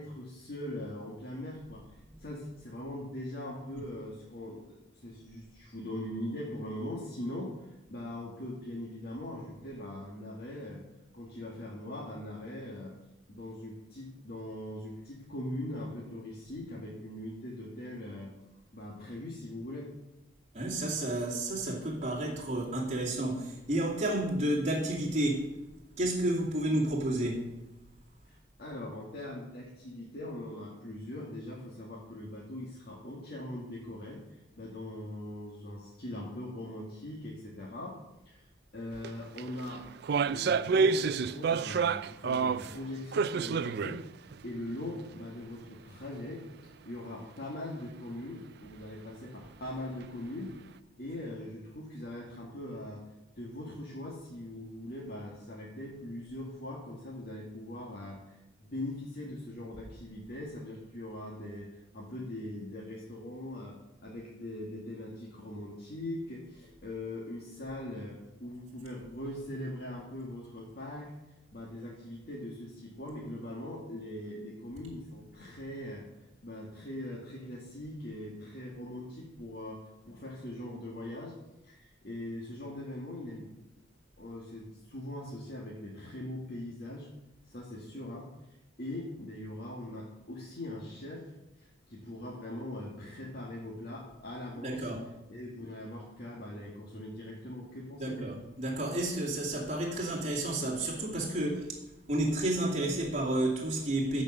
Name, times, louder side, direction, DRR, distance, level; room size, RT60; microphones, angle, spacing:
voice 1, 0.0-1.9 2.2-10.8 11.1-12.9 13.3-18.3 18.7-19.9 28.3-38.0 38.3-38.5 38.7-39.8 40.3-44.0 44.4-50.6 51.0-53.0 53.4-71.1 71.5-76.1 76.4-81.3 81.7-83.5 84.2-87.1 87.5-88.3 88.8-91.3 91.6-94.9 95.3-98.3, left 1 dB, 50° left, -4 dB, 1.9 m, -41 dB
voice 2, 20.5-25.5 26.0-27.5 94.6-95.0 98.0-101.8 102.1-104.2, right 1 dB, 35° right, -5 dB, 2.4 m, -31 dB
sound 1, 38.9-39.1 39.4-42.8 43.1-44.0 44.3-44.4 45.1-45.2, right 5 dB, 55° right, 0.4 m, -28 dB
14.5 x 5.2 x 6.5 m, 0.97 s
head